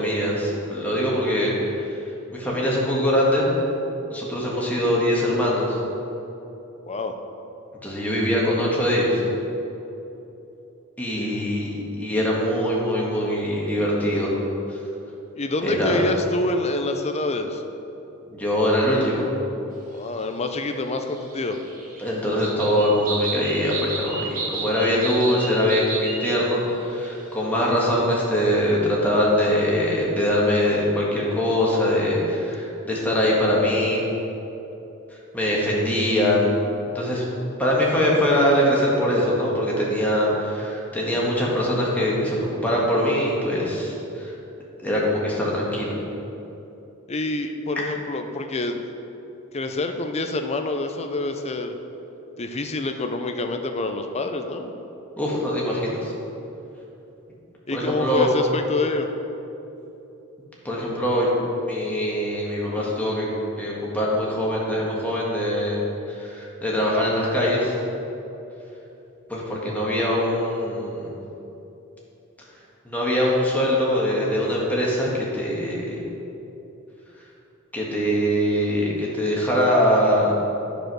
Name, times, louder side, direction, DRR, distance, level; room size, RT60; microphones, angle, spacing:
voice 1, 0.0-1.5 2.3-3.5 4.1-5.8 7.8-9.2 11.0-14.3 14.7-14.8 15.6-16.0 18.3-19.2 22.0-34.0 35.3-36.5 36.9-37.2 37.6-44.3 44.8-46.0 55.2-56.1 57.7-58.3 60.7-61.3 61.7-63.3 63.6-65.8 66.1-67.7 69.3-71.1 72.9-76.0 77.7-80.3, equal, 10° left, -5 dB, 1.6 m, -22 dB
voice 2, 15.4-17.6 19.9-21.6 47.1-48.9 49.5-51.8 52.4-54.7 57.7-59.1, left 2 dB, 30° left, 6 dB, 0.5 m, -27 dB
sound 1, 21.1-26.3 26.6-26.7 27.0-27.2, right 4 dB, 40° right, 1.3 m, -32 dB
9.0 x 5.0 x 6.1 m, 2.9 s
head